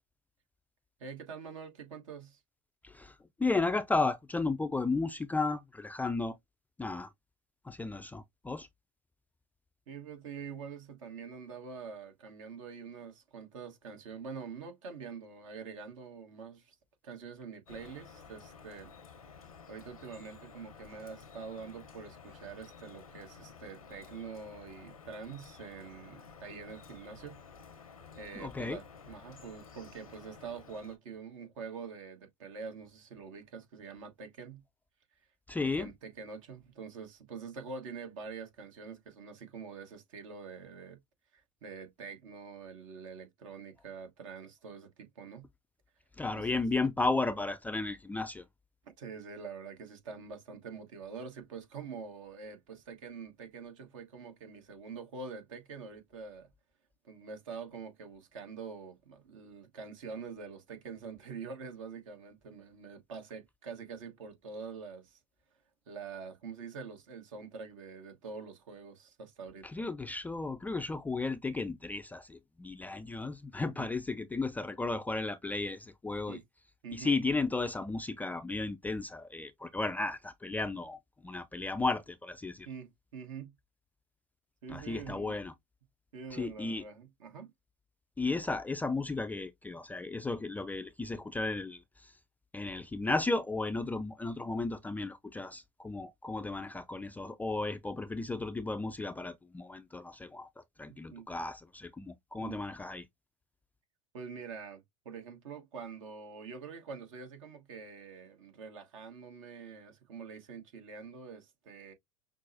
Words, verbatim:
Eh, ¿qué tal, Manuel? ¿Qué cuentas? Bien, acá estaba escuchando un poco de música, relajando, nada, haciendo eso. ¿Vos? Sí, fíjate, yo igual este, también andaba cambiando ahí unas cuantas canciones. Bueno, no cambiando, agregando más canciones en mi playlist. Este, ahorita últimamente como que me ha estado dando por escuchar este lo que es este techno y trance en, ahí en el gimnasio. Eh, Ok. pues, la- ajá, pues, porque pues he estado jugando aquí un, un juego de, de peleas, no sé si lo ubicas, que se llama Tekken. Sí. Tekken, Tekken ocho. Entonces, pues este juego tiene varias canciones que son así como de ese estilo de, de, de techno, el, electrónica, trance, todo ese tipo, ¿no? Claro, bien, Entonces, bien power para estar en el gimnasio. sí, sí, la verdad que sí están bastante motivadores y pues como, eh, pues Tekken, Tekken ocho fue como que mi segundo juego de Tekken, ahorita pues, me he estado como que buscando l- canciones de los Tekkens anteriores, básicamente me, me pasé casi casi por todas las la, ¿cómo se dice? Los, el soundtrack de, de todos los juegos hasta ahorita. Creo que yo, creo que yo jugué el Tekken tres hace mil años. Me parece que tengo ese recuerdo de jugar en la Play a ese juego. Mm, Y, y ujú, sí, tienen toda esa música medio intensa. Eh, porque bueno, nada, estás peleando como una pelea a muerte, por así decirlo. mm, ujú. Sí, sí, Así que está mm, bueno. sí, Sí, la, y la- ajá. Y esa, esa música que, que, o sea, eso es lo que elegís escuchar en el, en el gimnasio o en otros en otros momentos también lo escuchás. ¿Cómo, cómo te manejas con eso? ¿O, es, o preferís otro tipo de música para tus momentos, no sé, cuando estás tranquilo en tu casa, no sé, cómo, cómo te manejas ahí? Pues mira, por ejemplo, cuando, yo creo que cuando estoy así como que relajándome, así como le dicen chileando, este,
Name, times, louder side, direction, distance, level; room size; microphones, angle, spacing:
voice 1, 1.0-2.4 9.9-16.8 17.0-18.9 19.7-27.4 28.2-34.6 35.8-41.0 41.3-45.5 46.3-46.6 49.0-56.5 57.0-65.2 65.9-69.9 73.8-73.9 76.3-76.4 76.8-77.2 82.6-83.5 84.6-85.4 86.1-87.5 100.9-101.3 102.4-102.6 104.1-111.9, right 5 dB, 65° right, 1.2 m, -45 dB
voice 2, 2.8-3.1 3.4-6.4 6.8-7.1 7.6-8.7 28.4-28.8 35.5-35.9 46.2-48.4 69.7-76.4 76.9-81.0 81.2-82.7 84.7-85.5 86.3-86.8 88.2-92.1 92.5-100.5 100.8-103.0, left 3 dB, 10° left, 0.3 m, -34 dB
Drip, 17.7-31.0, left 6 dB, 90° left, 0.8 m, -53 dB
5.9 x 2.0 x 2.6 m
hypercardioid pair, 85°, 18 cm